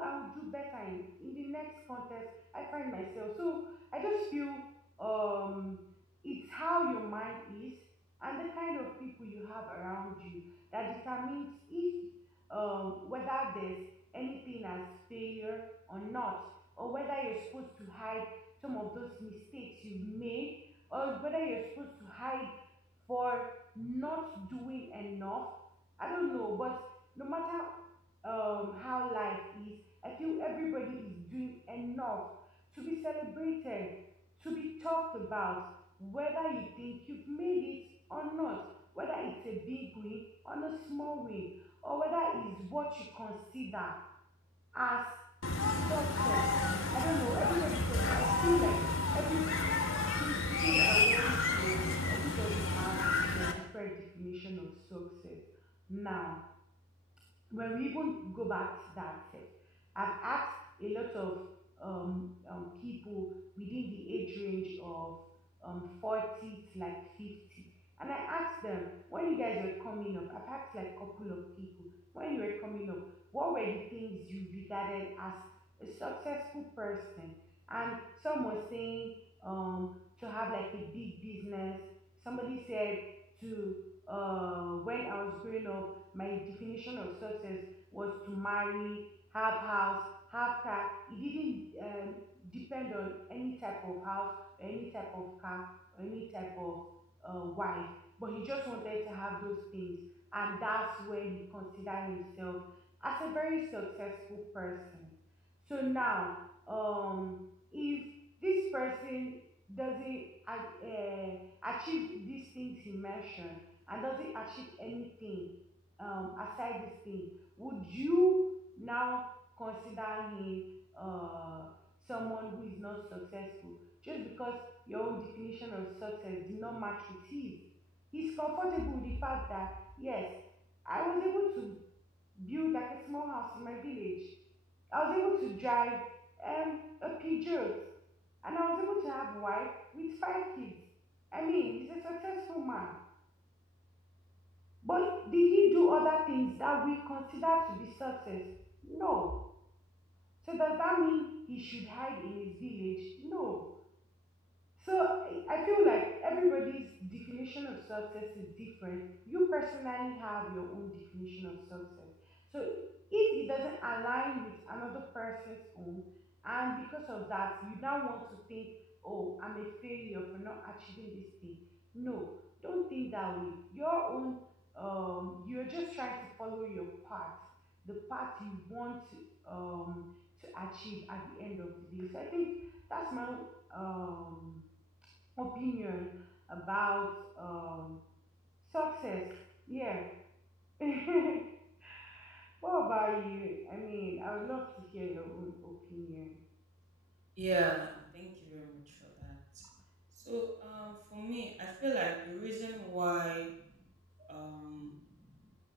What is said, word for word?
I will do better in, in the next contest I find myself. So I just feel um it's how your mind is and the kind of people you have around you that determines if um, whether there's anything as failure or not, or whether you're supposed to hide some of those mistakes you've made, or whether you're supposed to hide for not doing enough. I don't know, but no matter um, how life is, I feel everybody is doing enough to be celebrated, to be talked about, whether you think you've made it or not, whether it's a big win or a small win, or whether it's what you consider as success. I don't know, everybody, I feel like every people are going through, everybody has a different definition of success. Now, when we even go back to that set, I've asked a lot of um, um, people within the age range of um, forty to like fifty. And I asked them, when you guys were coming up, I've asked like a couple of people, when you were coming up, what were the things you regarded as a successful person? And some were saying um, to have like a big business. Somebody said to, uh, when I was growing up, my definition of success was to marry, have house, have car. It didn't um, depend on any type of house, or any type of car, or any type of uh, wife. But he just wanted to have those things, and that's when he considered himself as a very successful person. So now, um, if this person doesn't uh, achieve these things he mentioned and doesn't achieve anything um, aside this thing, would you now consider him uh, someone who is not successful just because your own definition of success did not match with his? He's comfortable with the fact that, yes, I was able to build like a small house in my village. I was able to drive um, a Peugeot, and I was able to have a wife with five kids. I mean, he's a successful man. But did he do other things that we consider to be success? No. So does that mean he should hide in his village? No. So I feel like everybody's definition of success is different. You personally have your own definition of success. So if it doesn't align with another person's own, and because of that, you now want to think, oh, I'm a failure for not achieving this thing. No, don't think that way. Your own, um, you're just trying to follow your path, the path you want to, um, to achieve at the end of the day. So I think that's my um, opinion about um, success. Yeah. What about you? I mean, I would love to hear your own opinion. Yeah, thank you very much for that. So, um, for me, I feel like the reason why um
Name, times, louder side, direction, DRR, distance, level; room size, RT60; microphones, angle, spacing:
voice 1, 0.0-2.3 2.5-4.6 5.0-5.8 6.2-7.7 8.2-10.4 10.7-12.0 12.5-13.8 14.1-15.6 15.9-16.4 16.8-18.3 18.6-20.6 20.9-22.5 23.1-23.5 23.7-25.5 26.0-26.8 27.1-27.7 28.2-29.8 30.0-32.2 32.7-33.9 34.4-35.6 36.0-37.8 38.1-38.6 38.9-41.5 41.8-44.0 44.7-45.1 45.7-46.5 46.9-49.6 50.1-51.8 52.1-53.0 53.3-55.4 55.9-56.4 57.5-59.4 59.9-60.5 60.8-61.4 61.8-63.3 63.6-65.2 65.6-67.4 68.0-71.9 72.1-73.0 73.3-75.4 75.8-77.3 77.7-79.1 79.4-81.8 82.2-83.0 83.4-83.8 84.1-87.6 87.9-89.0 89.3-94.3 94.6-95.6 95.9-96.8 97.2-97.9 98.2-100.0 100.3-102.6 103.0-105.1 105.7-106.3 106.7-107.4 107.7-108.1 108.4-109.4 109.7-113.6 113.9-115.5 116.0-117.3 117.6-118.5 118.8-119.3 119.6-120.7 120.9-121.7 122.0-123.8 124.0-124.6 124.9-127.6 128.1-130.3 130.8-131.8 132.4-134.3 134.9-136.0 136.4-137.8 138.4-140.8 141.3-142.9 144.8-148.5 148.8-149.4 150.4-153.6 154.8-162.8 163.1-166.1 166.4-168.7 169.0-171.5 171.9-172.3 172.6-174.4 174.7-177.3 177.8-180.0 180.4-182.5 182.9-184.6 185.4-188.0 188.7-189.4 189.7-190.1 190.8-191.5 191.8-196.4 205.4-205.5, equal, 5° right, -2 dB, 6.6 m, -37 dB
sound 1, 45.4-53.5, left 3 dB, 85° left, 4.1 m, -31 dB
voice 2, 197.4-198.8 199.2-199.3 200.3-203.5 204.3-204.9, right 2 dB, 35° right, 0 dB, 7.6 m, -37 dB
23.0 x 18.0 x 9.4 m, 0.74 s
head